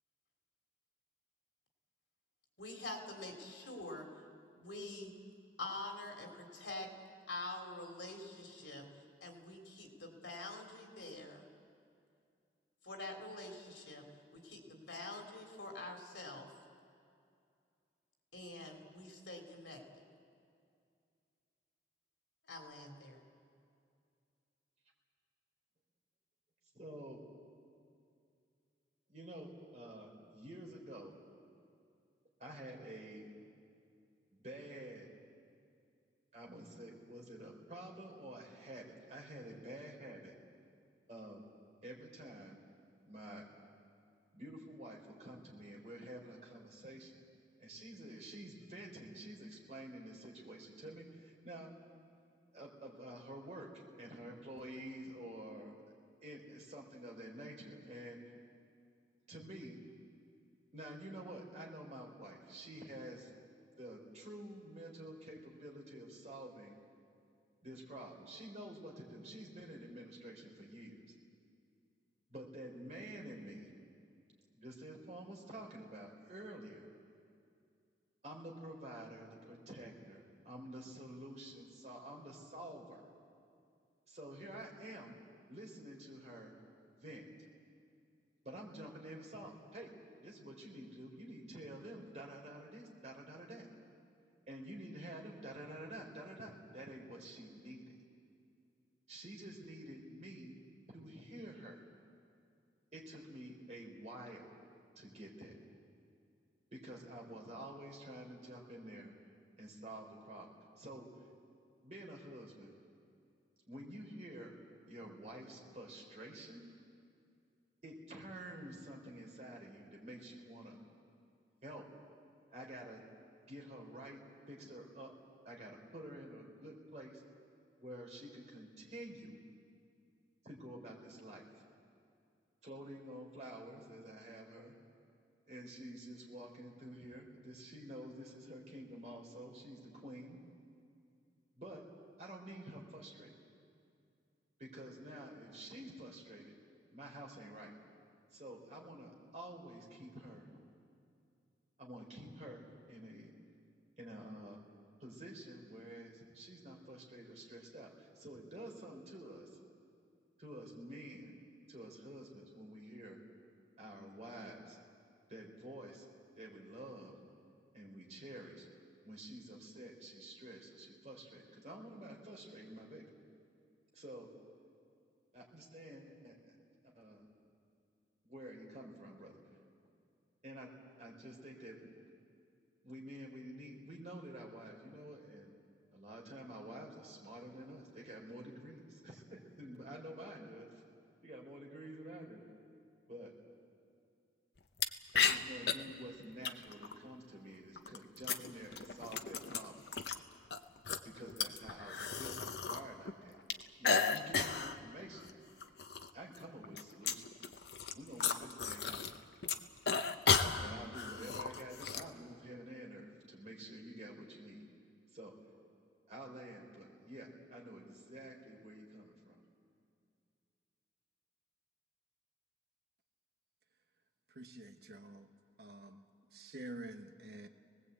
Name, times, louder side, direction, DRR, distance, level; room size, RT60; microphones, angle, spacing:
voice 1, 2.6-4.1 4.6-5.1 5.6-6.9 7.3-8.9 9.2-11.4 12.8-14.1 14.3-16.5 18.3-19.8 22.5-23.2, left 2 dB, 90° left, 3 dB, 3.4 m, -46 dB
voice 2, 26.7-27.2 29.1-31.1 32.4-33.3 34.3-35.1 36.3-40.3 41.1-41.4 41.8-42.6 43.1-43.5 44.3-47.2 47.6-51.7 52.5-55.7 56.2-58.2 59.3-59.8 60.7-63.3 63.8-66.8 67.6-71.0 72.3-73.7 74.6-76.9 78.2-83.0 84.1-85.1 85.5-86.5 86.9-87.3 88.4-89.9 90.2-93.7 94.5-97.9 99.1-100.5 100.9-101.8 102.9-104.5 105.0-105.6 106.7-109.1 109.6-111.1 111.8-112.7 113.7-114.6 114.9-116.6 117.8-120.8 121.6-121.9 122.5-123.0 123.5-124.2 124.5-125.1 125.4-127.2 127.8-129.4 130.4-131.5 132.6-134.7 135.5-140.4 141.6-141.8 142.2-143.3 144.6-146.5 146.9-147.7 148.3-150.5 151.8-153.3 154.0-154.6 155.0-159.5 160.4-161.3 161.7-163.2 163.8-164.8 165.3-166.1 166.4-167.2 167.7-168.7 169.0-173.0 173.9-174.3 175.3-176.5 176.8-177.3 178.2-179.4 180.4-180.7 181.0-181.9 182.8-185.5 185.9-190.8 191.2-192.4 193.1-193.3 195.1-199.9 201.0-203.3 203.8-205.3 206.1-207.3 207.9-209.0 210.6-214.6 215.1-215.3 216.1-219.4, right 1 dB, 40° right, -1 dB, 4.2 m, -50 dB
sound 1, 194.8-194.9 195.2-195.7 196.5-196.9 197.8-200.2 200.5-202.8 203.1-204.8 205.2-205.3 205.6-206.1 206.4-209.2 209.4-212.0, left 5 dB, 70° left, 1.0 m, -34 dB
voice 3, 224.4-225.3 225.6-226.0 226.3-227.5, right 1 dB, 60° right, 7 dB, 1.2 m, -48 dB
28.5 x 19.5 x 8.4 m, 2.4 s
head